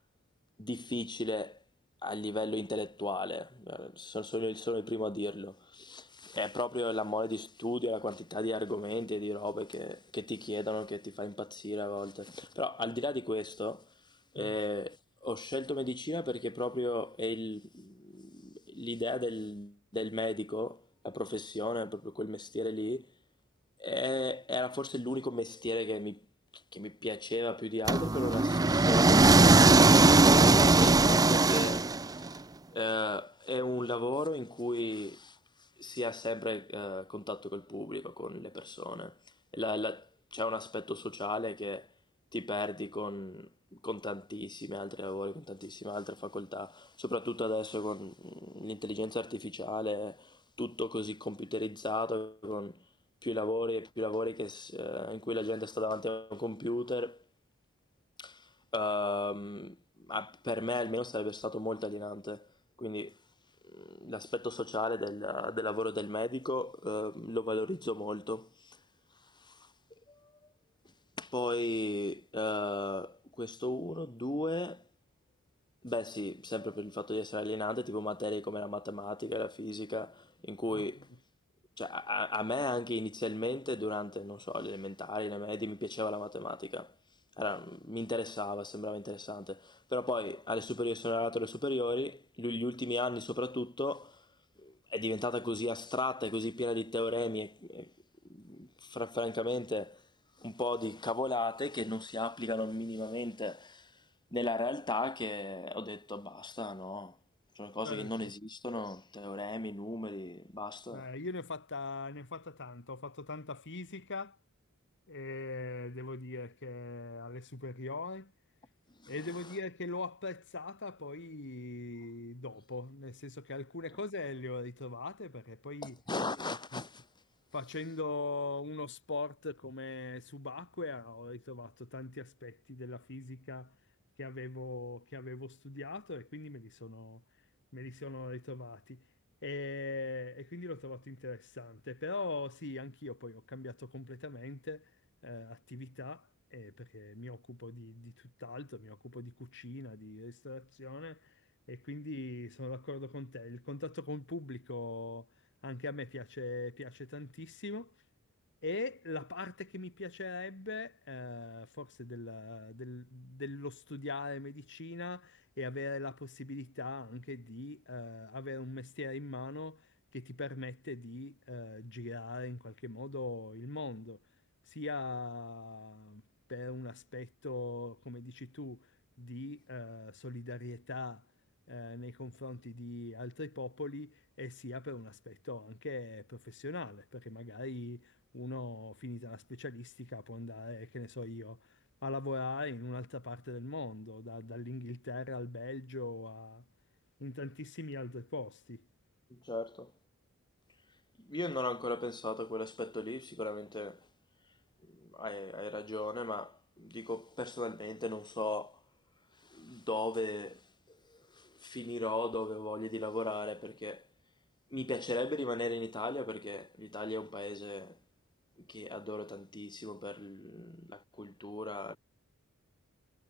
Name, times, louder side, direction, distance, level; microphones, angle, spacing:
voice 1, 0.6-1.6 2.0-13.9 14.3-23.1 23.8-26.3 26.7-30.0 30.3-31.9 32.2-32.4 32.7-35.4 35.8-39.2 39.5-41.9 42.3-52.8 53.2-57.2 58.2-59.8 60.1-62.5 62.8-63.2 63.7-68.8 69.5-69.6 70.1-70.3 71.2-74.8 75.8-81.1 81.8-86.9 87.4-94.2 94.6-97.9 98.3-100.0 100.4-103.9 104.3-107.2 107.6-111.1 119.0-119.2 125.8-127.0 199.3-199.9 201.2-204.0 205.0-208.8 209.5-210.6 211.4-214.0 214.7-218.0 218.7-222.0, left 2 dB, 20° left, 7.0 m, -36 dB
sound 1, 27.9-32.3, right 2 dB, 15° right, 0.7 m, -20 dB
voice 2, 107.8-108.3 110.9-114.4 115.1-118.3 119.1-126.0 126.7-126.8 127.5-133.7 134.2-137.2 137.7-139.0 139.4-144.9 145.2-151.3 151.7-155.3 155.6-157.9 158.6-174.2 174.7-176.2 176.5-178.9 179.2-181.2 181.7-196.6 197.2-198.8, left 3 dB, 60° left, 2.8 m, -41 dB
head